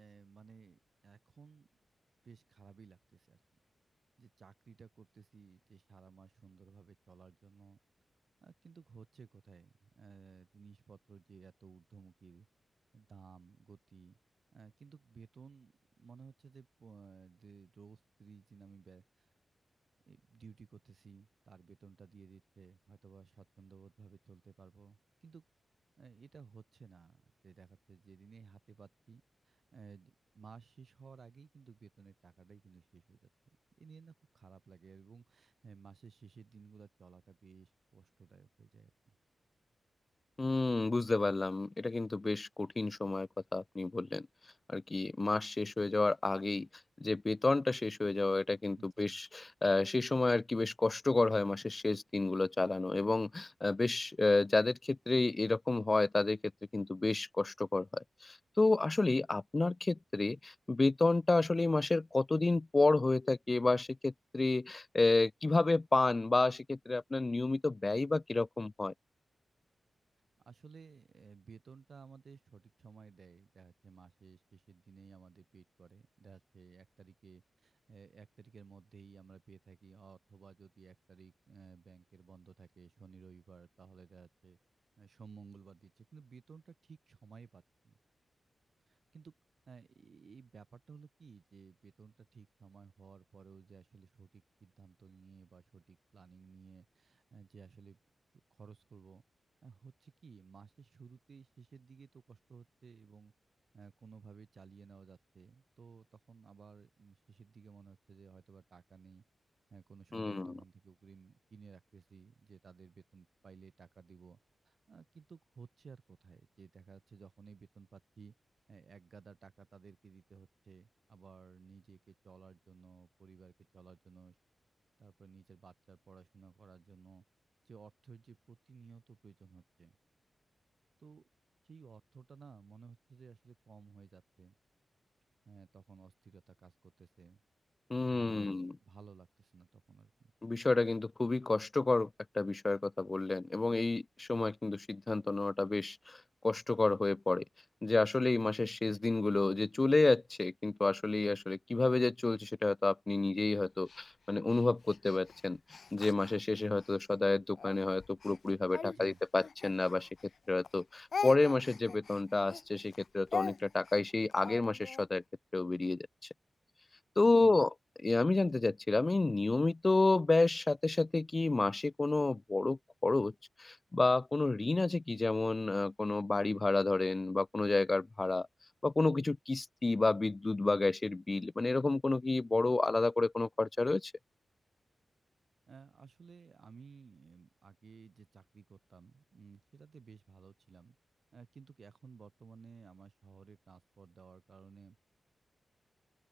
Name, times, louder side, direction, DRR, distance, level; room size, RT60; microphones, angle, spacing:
voice 1, 0.0-1.7 2.2-3.4 4.2-7.8 8.4-12.5 12.9-14.2 14.5-19.3 20.1-25.4 26.0-33.2 33.8-39.2 48.8-49.2 70.4-84.6 85.0-87.9 88.9-89.3 89.7-98.0 98.5-99.2 99.6-103.3 103.7-109.2 109.7-114.4 114.6-118.3 118.7-124.3 125.0-127.2 127.6-129.9 131.0-131.3 131.6-134.5 135.4-137.4 138.1-140.3 158.8-159.2 167.2-167.6 185.7-191.0 191.3-195.0, right 5 dB, 55° right, 4.9 m, -57 dB
voice 2, 40.4-44.2 44.7-46.7 47.0-49.3 49.6-56.4 56.7-68.9 110.1-110.5 137.9-138.7 140.4-142.1 142.3-147.4 147.8-160.1 160.5-165.2 165.5-166.3 167.2-167.7 168.0-173.3 173.6-178.5 178.8-184.1, left 3 dB, 25° left, 0.4 m, -30 dB
Speech, 153.9-157.0 157.5-160.4 160.6-165.0, left 5 dB, 55° left, 2.6 m, -42 dB
open air
wide cardioid pair, 165°, 0 cm